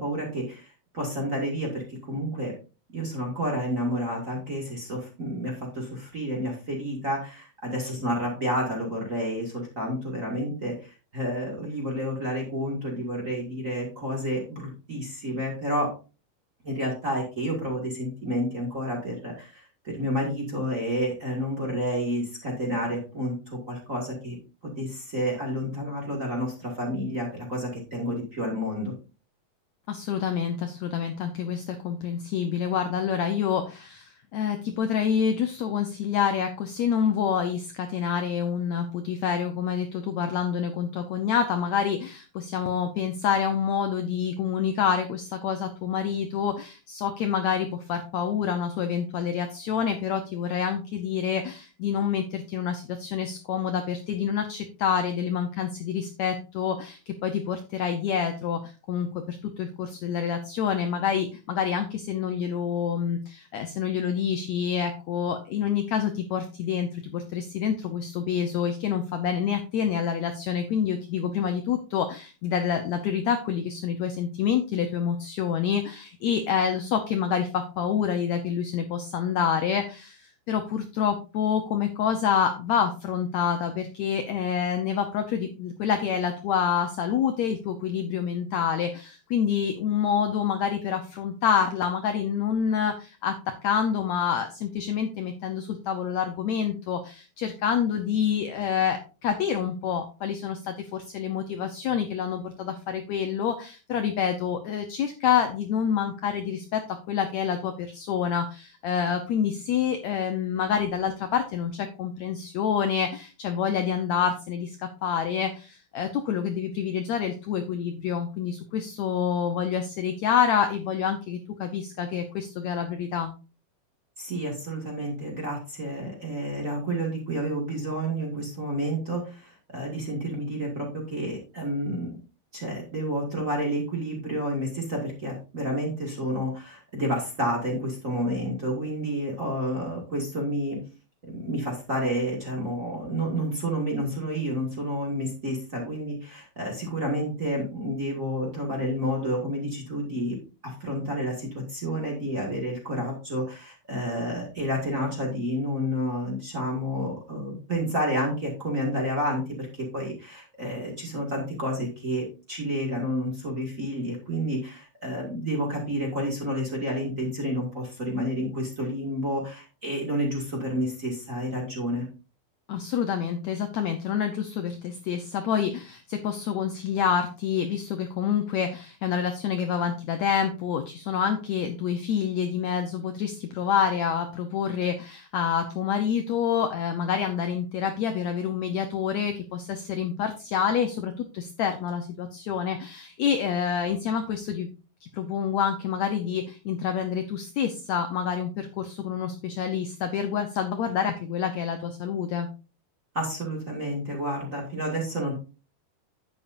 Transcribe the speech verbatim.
paura che possa andare via perché comunque io sono ancora innamorata, anche se soff mi ha fatto soffrire, mi ha ferita, adesso sono arrabbiata, lo vorrei soltanto veramente ehm, gli vorrei urlare contro, gli vorrei dire cose bruttissime, però in realtà è che io provo dei sentimenti ancora per per mio marito e, ehm, non vorrei scatenare appunto qualcosa che potesse allontanarlo dalla nostra famiglia, che è la cosa che tengo di più al mondo. Assolutamente, assolutamente, anche questo è comprensibile. Guarda, allora io, ehm, ti potrei giusto consigliare, ecco, se non vuoi scatenare un putiferio, come hai detto tu parlandone con tua cognata, magari possiamo pensare a un modo di comunicare questa cosa a tuo marito. So che magari può far paura una sua eventuale reazione, però ti vorrei anche dire di non metterti in una situazione scomoda per te, di non accettare delle mancanze di rispetto che poi ti porterai dietro comunque per tutto il corso della relazione, magari magari anche se non glielo mhmm, ehm, se non glielo dici, ecco, in ogni caso ti porti dentro, ti porteresti dentro questo peso, il che non fa bene né a te né alla relazione. Quindi io ti dico prima di tutto di dare la la priorità a quelli che sono i tuoi sentimenti, le tue emozioni e, ehm, lo so che magari fa paura l'idea che lui se ne possa andare, però purtroppo come cosa va affrontata perché, ehm, ne va proprio di quella che è la tua salute, il tuo equilibrio mentale. Quindi un modo magari per affrontarla, magari non attaccando, ma semplicemente mettendo sul tavolo l'argomento, cercando di, ehm, capire un po' quali sono state forse le motivazioni che l'hanno portato a fare quello, però ripeto, ehm, cerca di non mancare di rispetto a quella che è la tua persona. Ehm, quindi se, ehm, magari dall'altra parte non c'è comprensione, c'è voglia di andarsene, di scappare, ehm, tu quello che devi privilegiare è il tuo equilibrio. Quindi su questo voglio essere chiara e voglio anche che tu capisca che è questo che è la priorità. Sì, assolutamente, grazie. Era quello di cui avevo bisogno in questo momento, ehm, di sentirmi dire proprio che, ehm, cioè devo trovare l'equilibrio in me stessa perché veramente sono devastata in questo momento. Quindi, ho questo mi mi fa stare diciamo non non sono me non sono io, non sono in me stessa, quindi, ehm, sicuramente, mhmm, devo trovare il modo, come dici tu, di affrontare la situazione, di avere il coraggio ehm, e la tenacia di non diciamo, uhm, pensare anche a come andare avanti, perché poi, ehm, ci sono tante cose che ci legano, non solo i figli e quindi, ehm, devo capire quali sono le sue reali intenzioni, non posso rimanere in questo limbo e non è giusto per me stessa, hai ragione. Assolutamente, esattamente, non è giusto per te stessa. Poi, se posso consigliarti, visto che comunque è una relazione che va avanti da tempo, ci sono anche due figlie di mezzo, potresti provare a proporre a tuo marito, ehm, magari andare in terapia per avere un mediatore che possa essere imparziale e soprattutto esterno alla situazione e, ehm, insieme a questo ti ti propongo anche magari di intraprendere tu stessa magari un percorso con uno specialista per gua salvaguardare anche quella che è la tua salute. Assolutamente, guarda, fino adesso non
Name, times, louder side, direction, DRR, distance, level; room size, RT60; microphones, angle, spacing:
voice 1, 0.0-2.5 2.9-15.9 16.6-24.4 24.8-28.9 124.2-132.1 132.5-140.8 141.3-150.4 150.6-159.7 159.9-172.0 203.1-205.3, equal, 30° right, -1 dB, 1.7 m, -30 dB
voice 2, 29.9-93.4 93.6-123.3 172.7-194.7 195.0-202.5, left 8 dB, 85° left, 6 dB, 1.5 m, -27 dB
10.5 x 8.6 x 2.5 m, 0.32 s
omnidirectional pair, 4.2 m